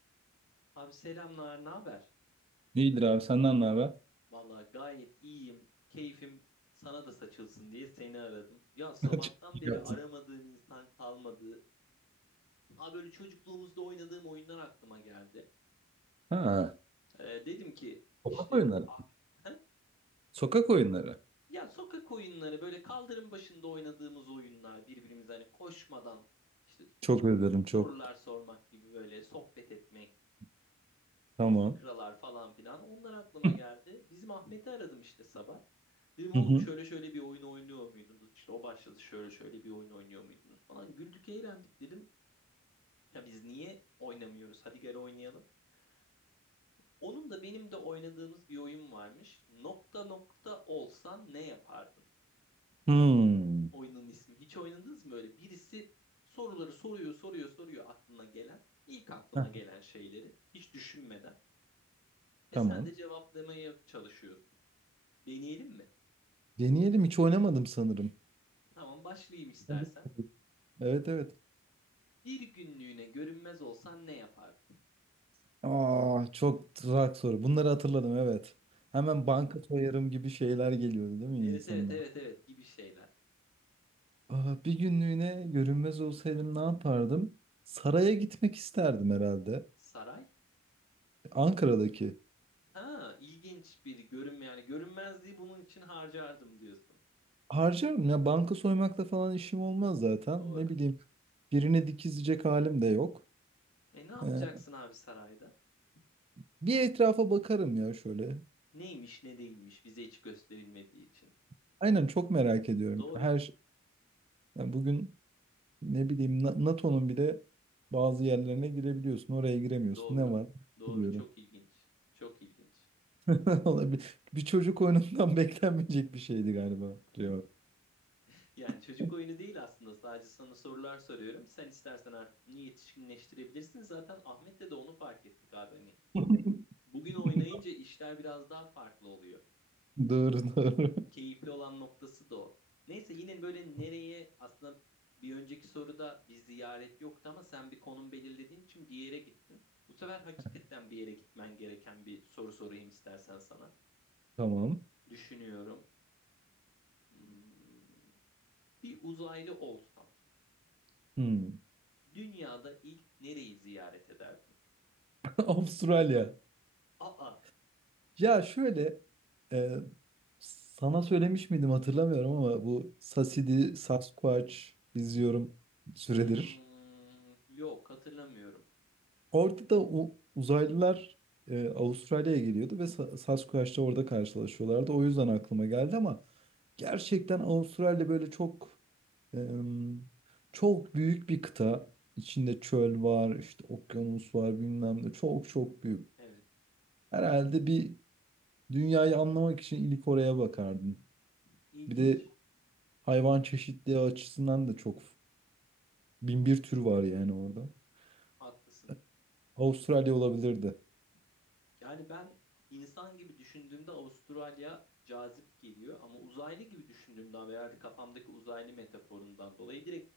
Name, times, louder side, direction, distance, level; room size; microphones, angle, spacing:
voice 1, 0.8-2.0 4.3-5.6 5.9-6.4 6.8-11.6 12.7-15.4 17.1-18.0 18.3-19.0 19.4-19.6 21.5-26.2 26.7-26.8 27.7-30.1 31.4-35.6 36.2-42.1 43.1-45.4 47.0-50.2 50.4-51.9 53.7-55.8 56.3-58.6 58.9-61.3 62.5-64.4 65.2-65.9 68.8-70.1 72.2-74.5 81.4-83.1 89.8-90.3 92.7-96.8 100.4-100.7 103.9-105.5 108.7-111.1 113.0-113.3 119.9-120.3 120.8-121.8 122.2-122.9 127.2-127.3 128.3-135.2 135.5-135.9 136.9-139.4 141.1-142.5 142.9-144.8 145.2-149.2 149.5-149.6 150.0-150.3 150.7-153.7 155.1-155.8 157.1-158.1 158.8-160.0 162.1-164.3 167.0-167.4 176.1-178.6 196.2-196.4 201.5-202.1 208.4-208.8 211.8-212.4 212.7-214.8 215.1-220.0, left 1 dB, 85° left, 1.9 m, -47 dB
voice 2, 2.7-3.9 9.0-9.2 9.6-9.8 16.3-16.8 18.3-18.9 20.3-21.2 27.0-27.9 31.4-31.7 33.4-33.6 36.3-36.7 52.9-53.7 59.4-59.5 62.6-62.9 66.6-68.1 69.7-69.9 70.8-71.3 75.6-78.5 78.9-81.9 84.3-87.3 87.7-89.6 91.3-92.1 97.5-100.9 101.5-103.2 104.2-104.5 106.6-108.4 111.8-113.5 114.6-115.1 115.8-117.4 117.9-120.5 120.9-121.2 123.3-127.4 129.0-129.1 136.1-136.6 137.2-137.4 140.0-141.1 154.4-154.8 161.2-161.6 165.2-166.4 168.2-169.0 169.5-169.9 170.4-170.5 170.8-174.7 174.9-175.5 176.0-176.6 179.3-181.1 181.5-186.2 186.8-188.6 189.3-190.1 190.5-191.9 192.2-196.0 197.1-198.0 198.7-201.0 201.9-202.2 203.1-205.0 206.2-207.7 209.6-210.8, right 3 dB, 25° right, 0.3 m, -30 dB
7.3 x 5.1 x 3.8 m
head